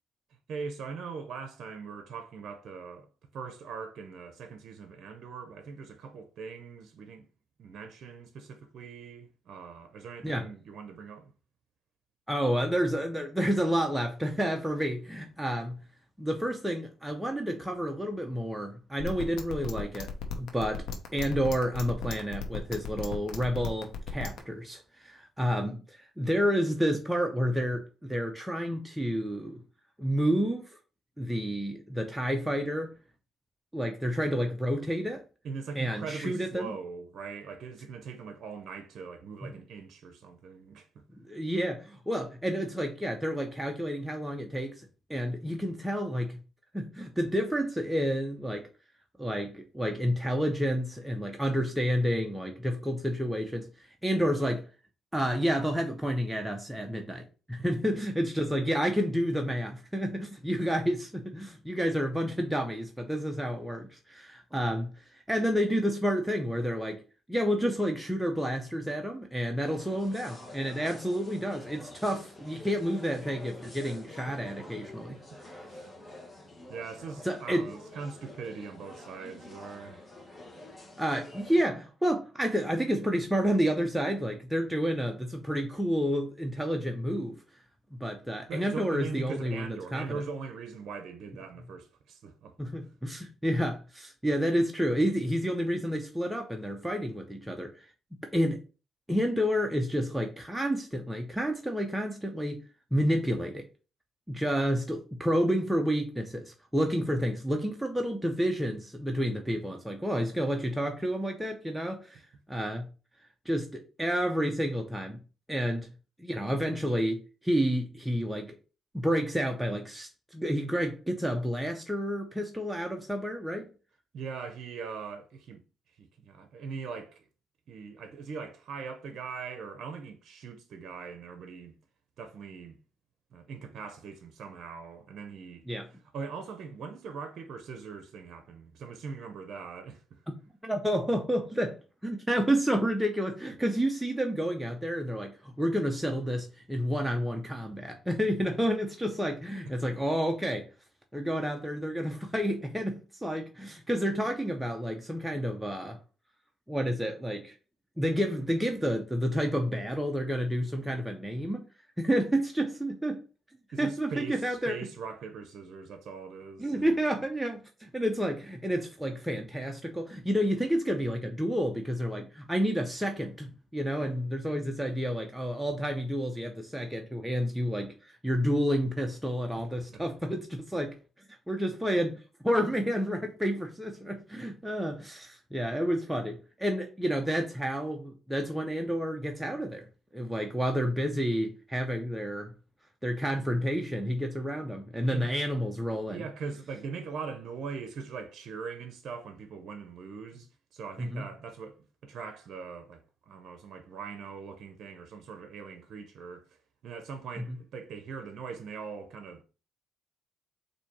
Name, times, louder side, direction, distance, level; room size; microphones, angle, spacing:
voice 1, 0.5-3.1 3.3-7.3 7.6-11.3 35.4-41.0 74.3-74.5 74.8-74.9 75.1-75.2 75.7-75.9 76.7-80.1 88.5-92.6 124.1-125.6 125.9-127.3 127.7-131.8 132.2-132.8 133.3-135.6 136.1-140.2 163.7-166.9 179.7-180.0 195.1-195.3 196.1-206.6 206.8-209.4, right 5 dB, 65° right, 0.6 m, -41 dB
voice 2, 12.3-15.8 16.2-20.1 20.4-20.8 21.1-29.6 30.0-30.8 31.2-32.9 33.7-35.2 35.7-36.7 39.4-39.5 41.1-46.4 46.7-48.7 49.2-54.6 55.1-67.0 67.3-75.2 75.5-75.7 77.2-77.7 81.0-87.4 87.9-90.1 92.6-97.9 98.3-98.6 99.1-102.6 102.9-103.7 104.3-112.2 112.5-112.9 113.5-115.2 115.5-115.9 116.2-118.5 118.9-123.7 135.7-135.9 140.3-140.4 140.6-150.7 151.1-156.0 156.7-157.6 158.0-161.6 162.0-163.2 163.8-164.9 166.6-181.0 181.5-189.8 190.1-192.5 193.0-196.2 201.0-201.3 207.4-207.5, equal, 5° right, 0.6 m, -30 dB
sound 1, 19.0-24.4, left 6 dB, 85° left, 0.8 m, -35 dB
sound 2, 69.6-81.6, left 1 dB, 20° left, 1.3 m, -48 dB
4.2 x 2.7 x 4.5 m
cardioid pair, 90°, 0 cm